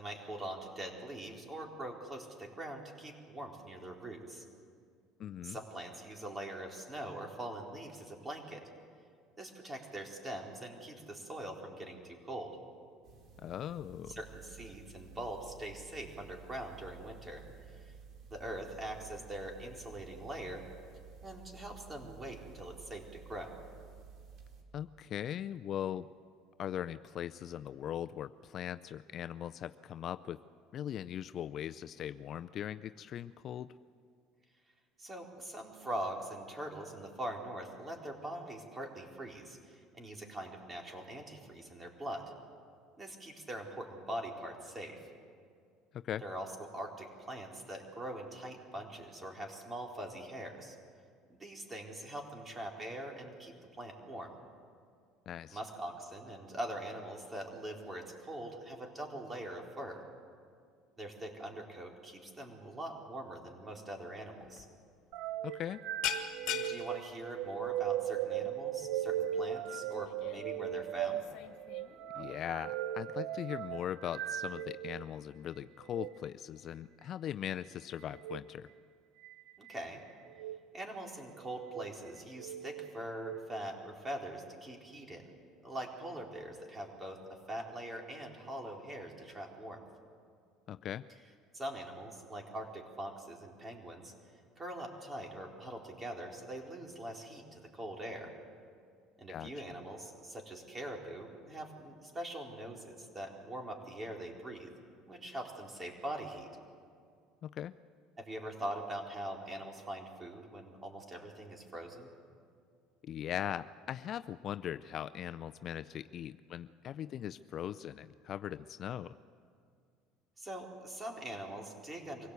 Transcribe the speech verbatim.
They might hold on to dead leaves or grow close to the ground to keep warmth near their roots. Hmm. Some plants use a layer of snow or fallen leaves as a blanket. This protects their stems and keeps the soil from getting too cold. Oh. Certain seeds and bulbs stay safe underground during winter. The earth acts as their insulating layer and helps them wait until it's safe to grow. Okay, well, are there any places in the world where plants or animals have come up with really unusual ways to stay warm during extreme cold? So, some frogs and turtles in the far north let their bodies partly freeze and use a kind of natural antifreeze in their blood. This keeps their important body parts safe. Okay. There are also Arctic plants that grow in tight bunches or have small fuzzy hairs. These things help them trap air and keep the plant warm. Nice. Musk oxen and other animals that live where it's cold have a double layer of fur. Their thick undercoat keeps them a lot warmer than most other animals. Okay. Do you want to hear more about certain animals, certain plants, or maybe where they're found? Yeah, I'd like to hear more about some of the animals in really cold places and how they manage to survive winter. Okay. Animals in cold places use thick fur, fat, or feathers to keep heat in, like polar bears that have both a fat layer and hollow hairs to trap warmth. Okay. Some animals, like Arctic foxes and penguins, curl up tight or huddle together so they lose less heat to the cold air. And a few Gotcha. animals, such as caribou, have special noses that warm up the air they breathe, which helps them save body heat. Okay. Have you ever thought about how animals find food when almost everything is frozen? Yeah, I have wondered how animals manage to eat when everything is frozen and covered in snow. So, some animals dig under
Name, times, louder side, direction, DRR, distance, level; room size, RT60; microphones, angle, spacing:
voice 1, 0.0-4.4 5.4-8.6 9.4-12.6 14.1-17.9 18.3-20.6 21.2-23.5 35.0-42.3 43.0-45.0 46.2-50.8 51.3-54.4 55.5-60.0 61.0-64.7 66.5-71.3 79.6-80.0 80.7-85.3 85.6-87.2 87.5-89.8 91.5-94.1 94.6-98.3 99.2-104.7 105.1-106.5 108.2-112.1 120.4-122.3, right 1 dB, 20° right, 1 dB, 4.1 m, -43 dB
voice 2, 5.2-5.6 13.4-14.1 24.7-26.1 26.6-30.4 30.7-33.7 45.9-46.2 55.3-55.6 65.4-65.8 72.2-78.7 90.7-91.0 99.3-99.5 107.4-107.7 113.0-119.1, left 10 dB, 45° left, 12 dB, 0.5 m, -40 dB
sound 1, 13.0-24.6, right 6 dB, 50° right, 3.9 m, -54 dB
Baseball bat drop, 64.4-64.7 65.0-65.3 65.5-72.4, left 11 dB, 65° left, 1.7 m, -42 dB
sound 2, 65.1-75.1 75.8-76.1 78.1-78.4 79.2-79.7 80.3-80.6 81.4-81.9 82.4-83.4, right 11 dB, 70° right, 1.0 m, -38 dB
24.5 x 17.0 x 8.3 m, 2.2 s
supercardioid pair, 115°, 0 cm